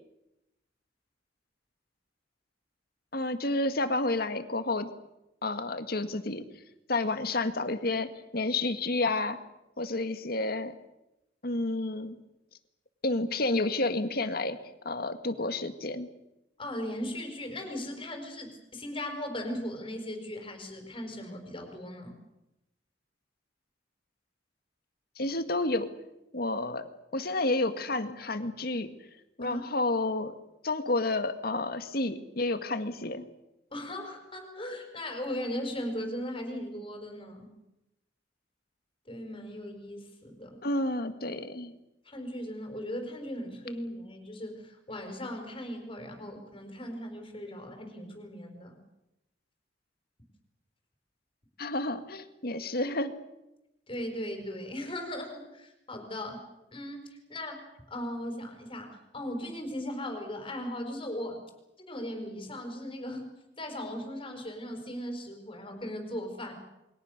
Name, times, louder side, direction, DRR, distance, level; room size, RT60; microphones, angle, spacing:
voice 1, 3.1-4.9 5.4-6.4 6.9-9.4 9.8-10.7 11.4-12.2 13.0-14.6 14.8-16.1 25.2-25.9 26.3-28.9 29.4-30.3 30.6-33.3 40.6-41.7 51.6-53.1, left 2 dB, 55° left, 9 dB, 1.9 m, -30 dB
voice 2, 16.6-22.2 29.4-29.6 33.7-37.5 39.1-40.6 42.1-48.8 53.9-57.6 57.9-61.4 61.9-63.3 63.6-66.5, left 1 dB, 30° left, 5 dB, 5.2 m, -38 dB
28.5 x 23.0 x 6.7 m, 0.91 s
head